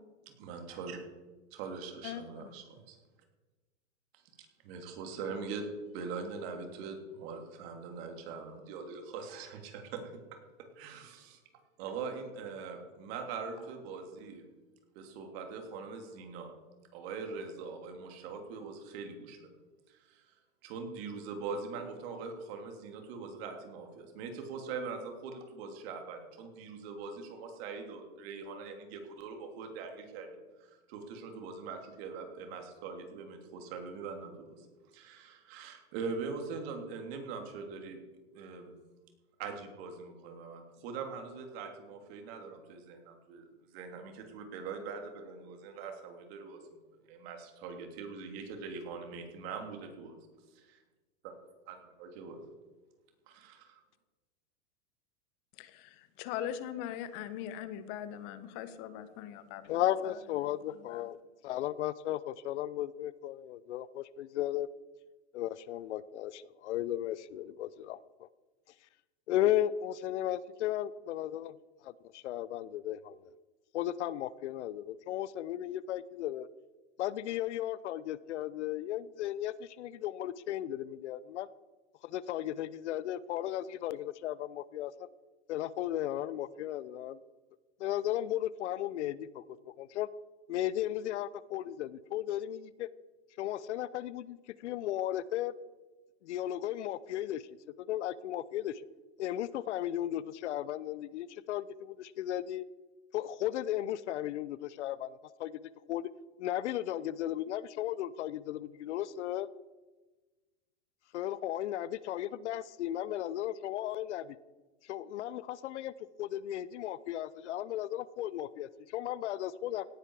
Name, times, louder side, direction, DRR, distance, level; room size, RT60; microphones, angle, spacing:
voice 1, 0.3-1.0 1.5-3.0 4.6-5.6 5.9-10.0 10.8-11.4 11.8-14.4 14.9-16.5 16.9-19.5 19.9-20.4 20.6-34.7 34.9-38.0 38.3-38.7 39.4-46.8 47.1-50.2 51.2-51.3 51.7-52.4 53.3-53.8, right 5 dB, 55° right, 4 dB, 3.2 m, -42 dB
voice 2, 2.0-2.5 55.6-59.7 60.0-60.2 60.8-61.0, left 10 dB, 50° left, 12 dB, 1.3 m, -41 dB
voice 3, 59.7-61.2 61.4-64.7 65.3-68.3 69.3-71.6 71.8-73.3 73.7-76.5 77.0-81.5 82.0-84.9 85.5-87.2 87.8-90.1 90.5-92.9 93.4-94.4 94.6-95.5 96.2-97.4 97.8-98.9 99.2-102.6 103.1-105.6 105.9-106.1 106.4-109.5 111.1-114.4 114.8-115.9 116.2-119.9, left 12 dB, 75° left, 19 dB, 0.7 m, -35 dB
17.5 x 10.5 x 4.9 m, 1.2 s
hypercardioid pair, 125°, 36 cm